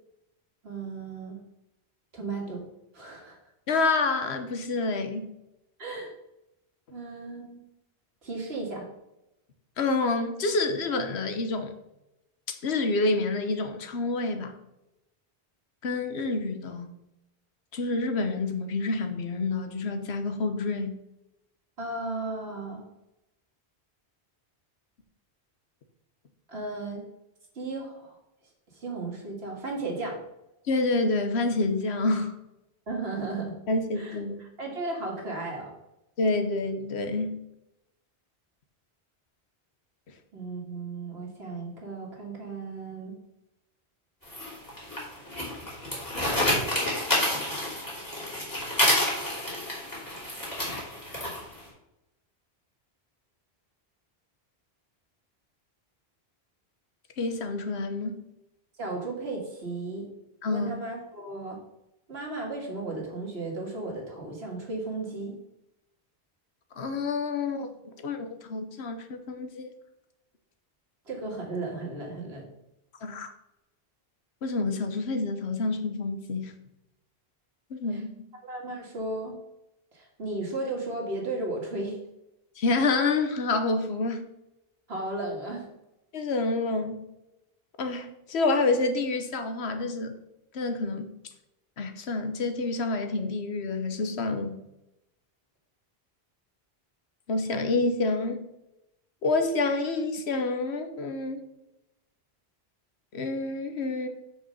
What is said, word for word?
嗯，tomato。啊，不是嘞。嗯，提示一下。嗯，这是日本的一种日语里面的一种称谓吧，跟日语的，就是日本人怎么平时喊别人的，就是要加个后缀。啊，呃，西西红柿叫番茄酱。对对对，番茄酱，番茄酱。哎，这个好可爱哦。对对对。嗯，我想一个，我看看。可以想出来吗？小猪佩奇问他嗯，妈说：“妈妈，为什么我的同学都说我的头像吹风机？”哦，为什么头像吹风机？这个很冷，很冷，很冷。为什么小猪佩奇的头像吹风机？为什么？妈妈说：“你说就说，别对着我吹。”天啊，我服了，好冷啊！确实很冷。哎，其实我还有一些地狱笑话，但是但是可能，哎，算了，这些地狱笑话也挺地狱的，还是算了。我想一想，我想一想，嗯嗯嗯。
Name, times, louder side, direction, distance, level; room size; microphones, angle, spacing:
voice 1, 0.6-1.4 2.1-2.6 2.9-3.4 5.8-6.1 6.9-7.6 8.2-8.9 21.8-22.8 26.5-27.0 27.6-28.2 28.7-30.2 32.9-33.6 34.0-34.2 34.6-35.7 40.3-43.2 58.8-60.1 60.5-61.6 62.1-65.4 71.1-72.5 77.9-78.0 78.4-79.4 79.9-82.0 84.9-85.7, right 2 dB, 80° right, 2.1 m, -35 dB
voice 2, 3.7-5.3 9.8-11.7 12.5-14.5 15.8-16.9 17.7-21.0 30.7-32.3 33.7-34.4 36.2-37.4 57.2-58.2 60.4-60.7 66.8-69.7 73.0-73.3 74.4-76.5 77.7-78.1 82.6-84.2 86.1-87.0 87.8-90.2 90.5-91.1 91.8-94.6 97.3-98.4 99.2-101.4 103.1-104.1, left 3 dB, 90° left, 1.2 m, -28 dB
sound 1, 44.3-51.6, left 1 dB, 20° left, 2.9 m, -29 dB
6.1 x 4.8 x 6.3 m
omnidirectional pair, 1.1 m